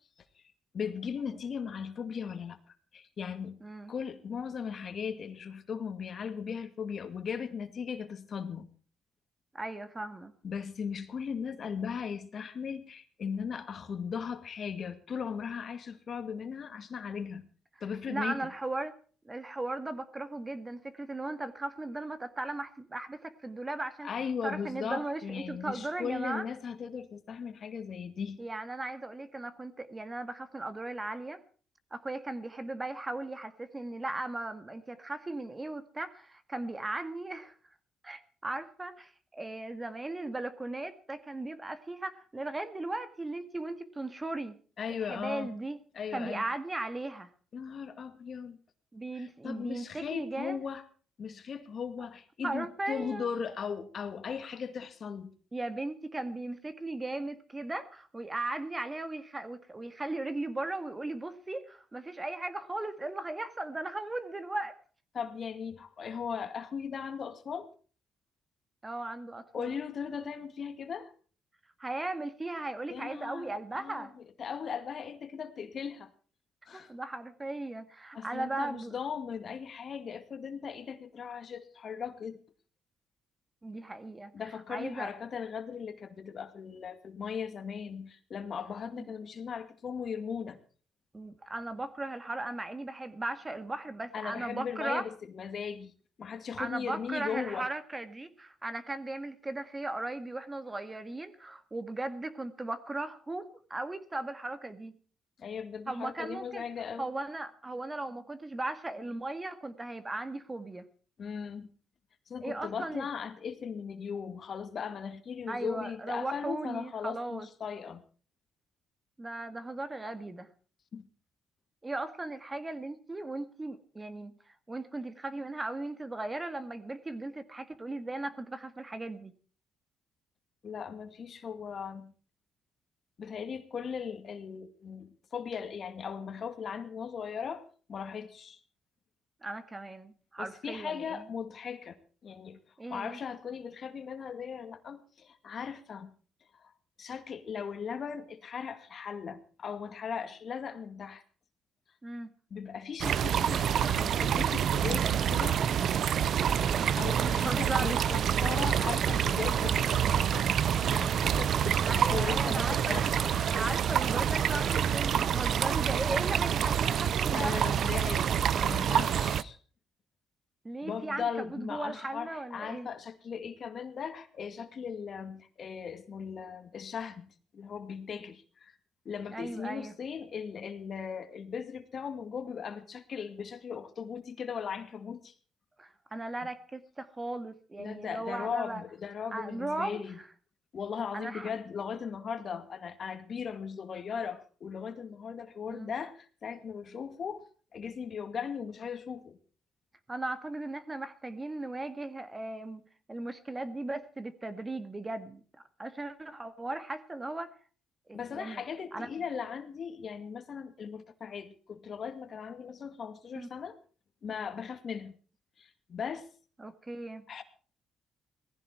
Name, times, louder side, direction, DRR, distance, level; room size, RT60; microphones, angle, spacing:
voice 1, 0.7-3.6 3.9-8.7 10.4-17.5 17.8-18.5 24.0-28.4 44.8-45.5 45.9-46.4 47.5-48.6 49.2-50.8 51.2-55.3 65.1-67.7 69.5-71.1 72.9-74.1 74.4-76.1 76.7-76.9 78.1-82.4 84.3-90.6 94.1-95.9 96.2-97.7 105.4-107.1 111.2-111.7 112.3-118.0 120.9-121.1 130.6-132.1 133.2-137.6 137.9-138.6 140.4-142.0 142.2-142.6 142.9-146.1 146.5-146.7 147.0-151.2 152.5-155.6 156.9-163.4 167.3-169.6 170.8-178.8 179.1-185.3 187.8-190.2 190.7-197.5 197.7-199.4 208.1-213.8 214.2-215.2 215.6-216.3 217.3-217.4, left 6 dB, 50° left, 9 dB, 2.2 m, -38 dB
voice 2, 3.6-3.9 9.5-10.3 18.1-19.0 19.3-24.1 24.4-26.5 28.4-31.4 31.9-37.6 38.0-44.6 44.9-45.8 46.1-47.3 48.9-50.6 52.4-53.3 55.5-64.7 68.8-69.8 71.8-74.1 76.7-79.0 83.6-84.3 84.7-85.1 88.9-89.1 91.1-95.1 96.6-105.0 105.9-106.6 107.0-110.8 112.4-113.1 115.5-117.5 119.2-120.5 121.8-129.3 139.4-141.3 142.8-143.2 152.0-152.3 157.2-158.0 161.8-167.5 170.6-172.9 179.3-179.9 185.8-188.8 189.3-190.3 191.1-191.5 195.7-195.9 200.1-205.4 205.8-207.5 208.1-208.6 208.9-209.1 213.4-213.5 216.6-217.3, right 2 dB, 20° right, 10 dB, 1.8 m, -37 dB
sound 1, 153.0-169.4, right 8 dB, 65° right, 0.7 m, -27 dB
18.5 x 15.5 x 4.6 m, 0.40 s
cardioid pair, 90°, 0 cm